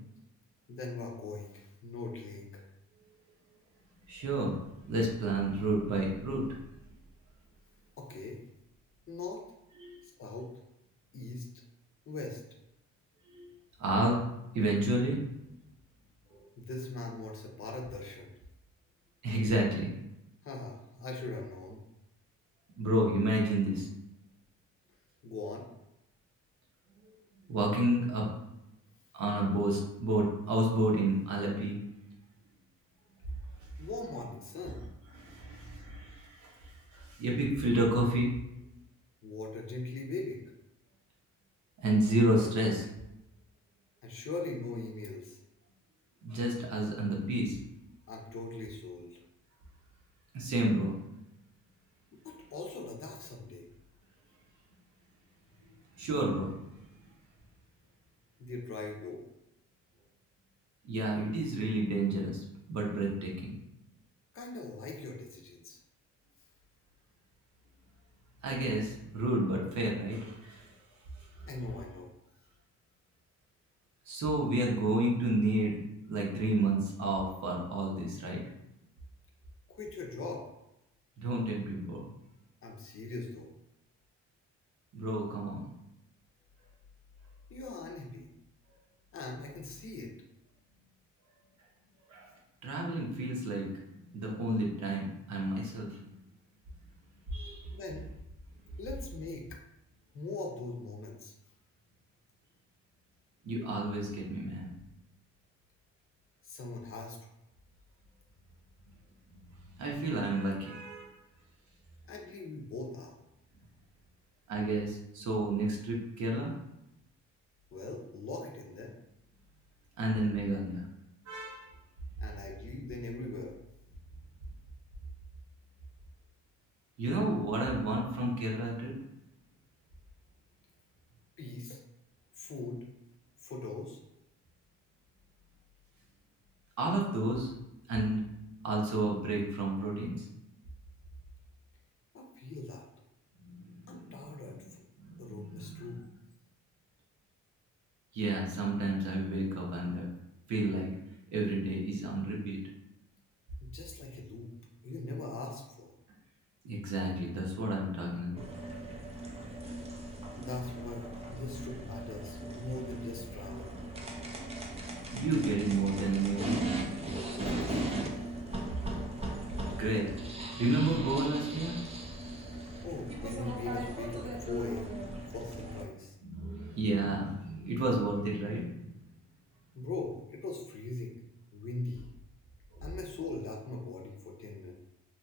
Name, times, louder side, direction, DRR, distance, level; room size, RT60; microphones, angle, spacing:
voice 1, 0.7-2.6 8.0-8.4 9.1-9.4 10.2-10.5 11.1-11.5 12.1-12.4 16.6-18.3 20.4-21.8 25.2-25.7 33.8-34.8 35.5-35.7 39.2-40.4 44.0-45.4 48.1-49.2 52.1-53.7 58.4-59.3 64.3-65.8 71.5-72.1 79.7-80.4 82.6-83.5 87.5-88.3 89.1-90.1 97.7-98.1 98.8-99.6 100.1-101.3 106.4-107.2 112.1-113.1 117.7-119.0 122.2-123.6 131.4-131.8 132.4-132.8 133.4-134.0 142.1-142.9 143.9-144.8 145.2-146.1 153.6-154.5 154.8-155.9 160.4-163.7 167.3-168.0 172.8-175.0 175.3-176.2 179.8-181.2 181.5-182.1 182.8-184.7, left 3 dB, 45° left, 0 dB, 0.7 m, -41 dB
voice 2, 4.1-4.5 4.9-6.4 9.8-9.9 13.3-13.5 13.8-14.2 14.5-15.2 19.2-19.9 22.8-23.9 27.5-28.2 29.1-31.8 35.2-36.5 36.9-38.3 41.8-42.9 46.2-47.6 50.3-51.0 56.0-56.5 60.9-62.4 62.7-63.5 68.4-70.7 74.1-75.8 76.1-78.4 81.2-82.0 84.9-85.7 92.1-92.3 92.6-93.7 94.1-96.2 97.3-97.7 103.4-104.7 109.8-111.1 114.5-116.5 120.0-120.8 121.3-121.7 127.0-128.9 136.8-137.5 137.9-138.2 138.6-140.3 143.4-143.9 145.0-145.9 148.1-150.0 150.5-150.9 151.3-152.6 156.6-158.4 165.0-166.6 168.4-168.6 169.8-170.0 170.6-171.7 176.2-178.9, right 1 dB, 70° right, -1 dB, 0.9 m, -31 dB
sound 1, 158.4-175.8, right 1 dB, 20° right, 0.5 m, -38 dB
2.8 x 2.6 x 2.3 m, 0.85 s
cardioid pair, 90°, 30 cm